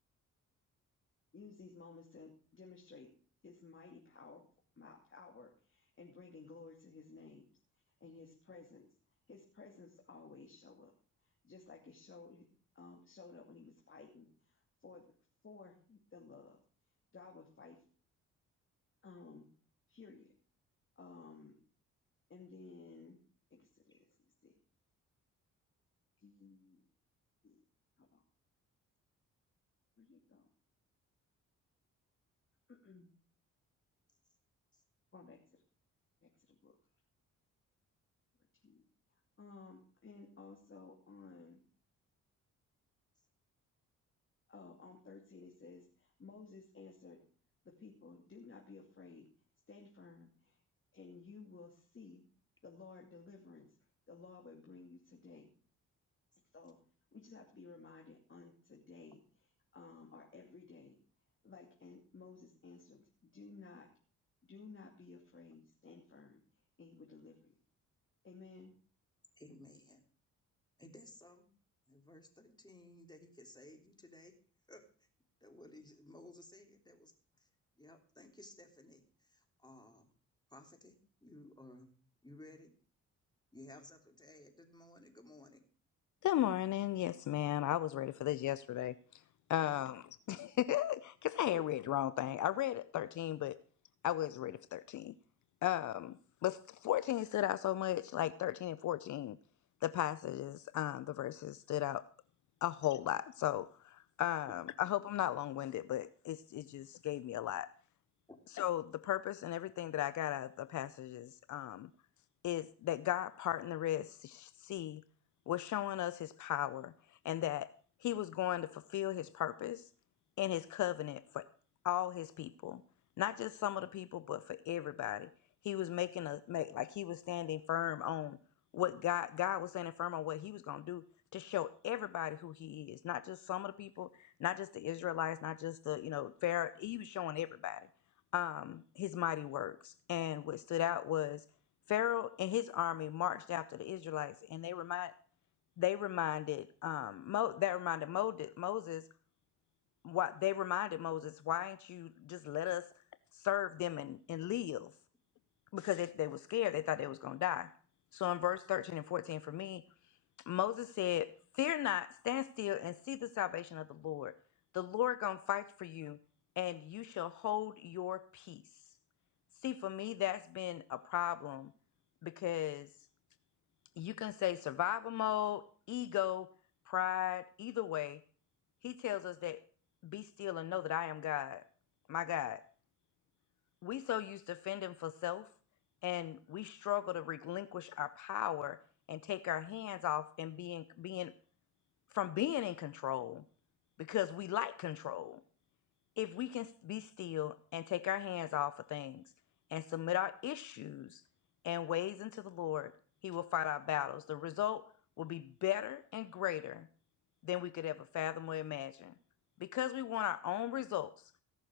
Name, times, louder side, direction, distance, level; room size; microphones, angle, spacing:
voice 1, 1.3-3.1 3.4-4.5 4.8-7.5 8.0-8.9 9.3-10.9 11.2-12.5 12.7-15.1 15.4-16.6 17.1-17.8 19.0-19.5 19.9-20.3 21.0-21.6 22.3-23.2 23.5-24.1 24.4-24.5 26.2-26.8 27.4-27.6 28.0-28.2 30.0-30.5 32.7-33.1 35.1-35.6 36.2-36.8 38.6-38.8 39.4-41.6 44.5-47.2 47.6-49.3 49.7-50.6 50.9-52.2 52.6-53.8 54.1-55.5 56.5-56.8 57.1-59.2 59.7-61.0 61.4-63.9 64.4-66.4 66.8-67.6 68.2-68.7, left 4 dB, 40° left, 2.6 m, -55 dB
voice 2, 69.4-70.0 70.8-71.5 71.9-74.3 74.7-74.8 75.4-77.5 77.8-80.1 80.5-81.9 82.2-82.7 83.5-85.6 91.5-91.6 108.3-108.4, left 1 dB, 15° left, 3.2 m, -57 dB
voice 3, 86.2-89.2 89.5-90.0 90.3-93.6 94.0-95.1 95.6-96.2 96.4-99.4 99.8-102.1 102.6-107.7 108.6-111.9 112.4-115.0 115.5-116.9 117.2-117.7 118.0-119.8 120.4-121.5 121.8-122.8 123.2-125.3 125.6-128.4 128.7-131.0 131.3-137.9 138.3-141.4 141.9-145.1 145.8-149.0 150.0-152.9 153.3-154.9 155.7-157.7 158.1-159.8 160.5-164.3 164.7-166.2 166.6-168.6 169.6-171.7 172.2-172.9 174.0-176.5 176.9-178.2 178.8-179.6 180.0-181.6 182.1-182.6 183.8-185.5 186.0-188.8 189.1-191.3 192.1-193.4 194.0-195.4 196.2-199.2 199.7-201.2 201.6-202.9 203.2-204.9 205.2-206.9 207.4-209.1 209.6-211.2, left 13 dB, 65° left, 0.6 m, -36 dB
17.0 x 6.4 x 6.4 m
cardioid pair, 75°, 32 cm